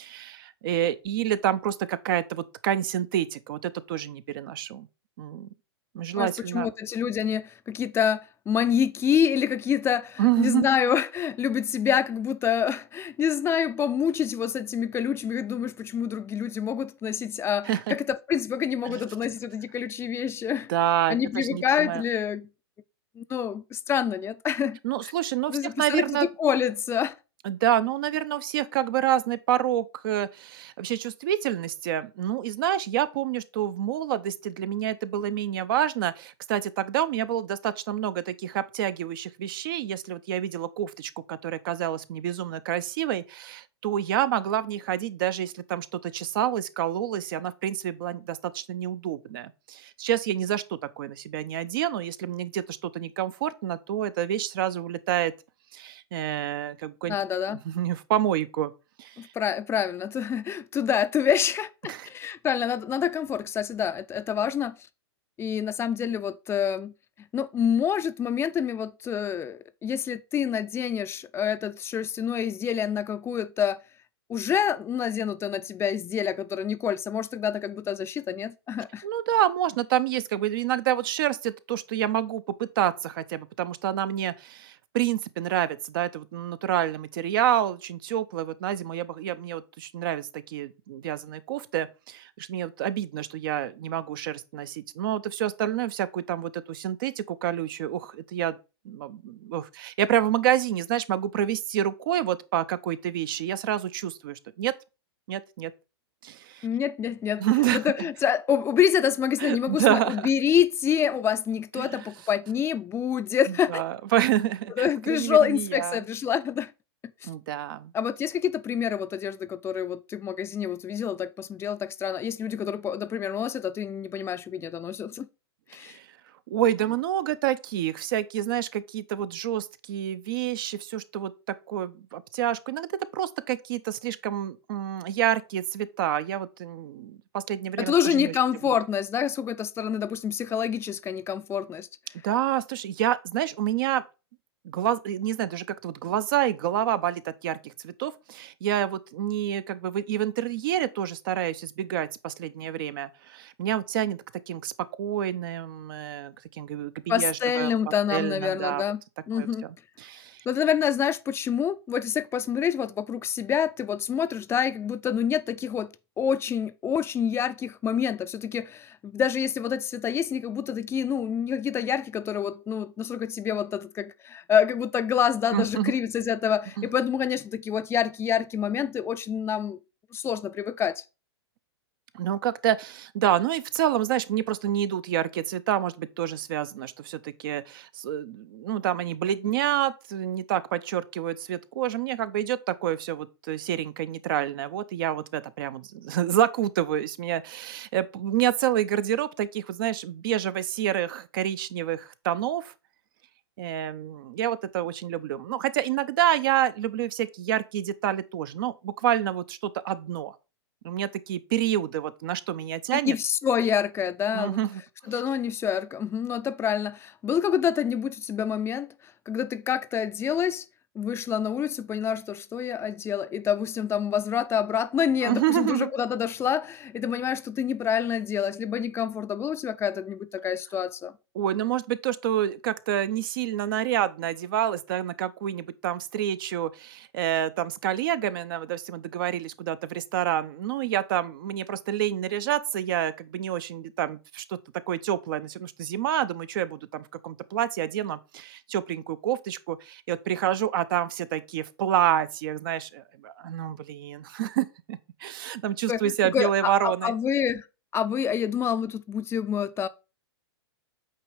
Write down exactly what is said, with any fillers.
Э, или там просто какая-то вот ткань-синтетика. Вот это тоже не переношу. М, А с почему желательно вот эти люди, они какие-то маньяки или какие-то, не знаю, любят себя как будто, не знаю, помучить вот с этими колючими? Как думаешь, почему другие люди могут это носить, а как это, в принципе, как они могут это носить, вот эти колючие вещи? Да, Они это даже не привыкают понимаю. или, ну, странно, нет? Ну, слушай, ну, у Ну, если всех, представь, наверно кто-то колется. Да, ну, наверно, у всех как бы разный порог, э, вообще чувствительности. Ну, и знаешь, я помню, что в молодости для меня это было менее важно. Кстати, тогда у меня было достаточно много таких обтягивающих вещей. Если вот я видела кофточку, которая казалась мне безумно красивой, то я могла в ней ходить, даже если там что-то чесалось, кололось, и она, в принципе, была н достаточно неудобная. Сейчас я ни за что такое на себя не одену. Если мне где-то что-то некомфортно, то эта вещь сразу улетает, э, как бы куда-нибудь Да-да-да. в помойку. В пра правильно, ту туда эту вещь. Правильно, надо надо комфорт, кстати, да, это это важно. И на самом деле вот, э, ну, может, моментами вот, э, если ты наденешь этот шерстяное изделие на какую-то уже наденутое на тебя изделие, которое не колется, может, тогда это как будто защита, нет? Ну да, можно, там есть как бы иногда вот шерсть- это то, что я могу попытаться хотя бы, потому что она мне, в принципе, нравится. Да, это вот натуральный материал, очень тёплый. Вот на зиму я бы я мне вот очень нравятся такие вязаные кофты. Потому что мне вот обидно, что я не могу шерсть носить. Но вот всё остальное, всякую там вот эту синтетику колючую, ох, это я, м, ох. Я прям в магазине, знаешь, могу провести рукой вот по какой-то вещи, и я сразу чувствую, что нет, нет, нет. Нет нет нет. Это ся у уберите это с магазина, не могу сама. Да. Уберите, у вас никто это покупать не будет. Да, по крайней мере, Пришёл, не инспекция я. пришла, да. Да. А вот есть какие-то примеры вот одежды, которые вот ты в магазине вот увидела, так посмотрела, так странно? Есть люди, которые, по например, носят, а ты не понимаешь, как они это носят? Ой, да много таких. Всякие, знаешь, какие-то вот жёсткие вещи, всё, что вот такое в обтяжку. Иногда это просто какие-то слишком, м, яркие цвета. Я вот, м, в последнее Это время тоже тоже не очень люблю. некомфортность, да, с какой-то стороны, допустим, психологическая некомфортность? Да, слушай, я знаешь, у меня глаз не знаю, даже как-то вот глаза и голова болит от ярких цветов. Я вот не как бы в и в интерьере тоже стараюсь избегать в последнее время. Меня вот тянет к таким, к спокойным, э, к таким, к бежевым, Пастельным тонам, пастельным, наверно, да, вот да? такое Мгм. всё. Ну, ты, наверное, знаешь почему? Вот если так посмотреть вот вокруг себя, ты вот смотришь, да, и как будто, ну, нет таких вот очень очень ярких моментов. Всё-таки даже если вот эти цвета есть, они как будто такие, ну, не какие-то яркие, которые вот, ну, насколько тебе вот этот как, э, как будто глаз, да, даже кривится из этого. И поэтому, конечно, такие вот яркие-яркие моменты очень нам сложно привыкать. Ну, как-то да. Ну и в целом, знаешь, мне просто не идут яркие цвета. Может быть, тоже связано, что всё-таки с ну, там они бледнят, не так подчеркивают цвет кожи. Мне как бы идет такое всё вот серенькое, нейтральное. Вот я вот в это прям вот з з закутываюсь. У меня, э, п у меня целый гардероб таких вот, знаешь, бежево-серых, коричневых тонов. Эм, я вот это очень люблю. Ну, хотя иногда я люблю всякие яркие детали тоже, но буквально вот что-то одно. У меня такие периоды, вот на что меня И не тянет. всё яркое, да, вот Мгм. что-то, ну, не всё ярко. Мгм. Ну, это правильно. Был когда-то-нибудь у тебя момент, когда ты как-то оделась, вышла на улицу и поняла, что: "Что я одела?" И, допустим, там возврата обратно нет. Допустим, ты уже куда-то дошла, и ты понимаешь, что ты неправильно оделась, либо некомфортно. Была у тебя какая-то-нибудь такая ситуация? Ой, ну, может быть, то, что как-то не сильно нарядно одевалась, да, на какую-нибудь там встречу, э, там с коллегами. На вот, допустим, мы договорились куда-то в ресторан. Ну, я там мне просто лень наряжаться. Я как бы не очень там что-то такое тёплое носю, потому что зима. Думаю, чё я буду там в каком-то платье, одену тёпленькую кофточку. И вот прихожу, а там все такие в платьях, знаешь. Э, ну, блин. Там чувствую Такое себя такое, белой а а а вороной. вы а вы, а я думала, мы тут будем это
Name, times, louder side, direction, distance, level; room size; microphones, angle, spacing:
voice 1, 0.0-4.9 5.2-5.5 5.9-6.7 10.2-10.7 17.7-17.9 18.8-19.0 20.7-22.0 24.8-26.3 27.4-55.3 55.7-57.2 57.5-58.7 59.0-59.3 61.9-62.1 79.0-98.6 98.8-104.7 105.3-105.7 106.2-106.7 107.4-107.8 109.4-110.3 111.8-112.0 113.5-116.0 117.2-117.9 125.8-126.1 126.5-132.9 133.1-138.4 138.7-138.8 142.2-144.0 144.6-154.2 154.5-154.7 155.0-157.7 158.1-158.8 159.3-159.5 160.0-160.4 175.5-175.9 176.8-176.9 182.1-202.7 203.6-210.4 210.8-213.2 214.3-214.8 225.2-225.9 231.3-244.6 244.9-257.1, right 11 dB, 55° right, 0.6 m, -28 dB
voice 2, 6.1-20.7 21.1-22.5 23.2-24.8 25.5-27.1 57.1-57.6 59.2-64.7 65.4-66.9 67.3-73.8 74.3-79.0 106.6-107.5 107.7-113.8 114.8-116.7 117.2-117.3 117.9-125.3 125.7-126.0 137.8-141.9 157.1-159.0 159.3-159.6 160.5-165.9 166.2-179.8 180.1-181.0 213.1-214.6 215.1-218.9 219.3-220.7 221.0-231.1 255.9-257.7 257.9-259.9, left 8 dB, 20° left, 0.4 m, -27 dB
8.4 x 3.1 x 4.9 m
hypercardioid pair, 110°, 14 cm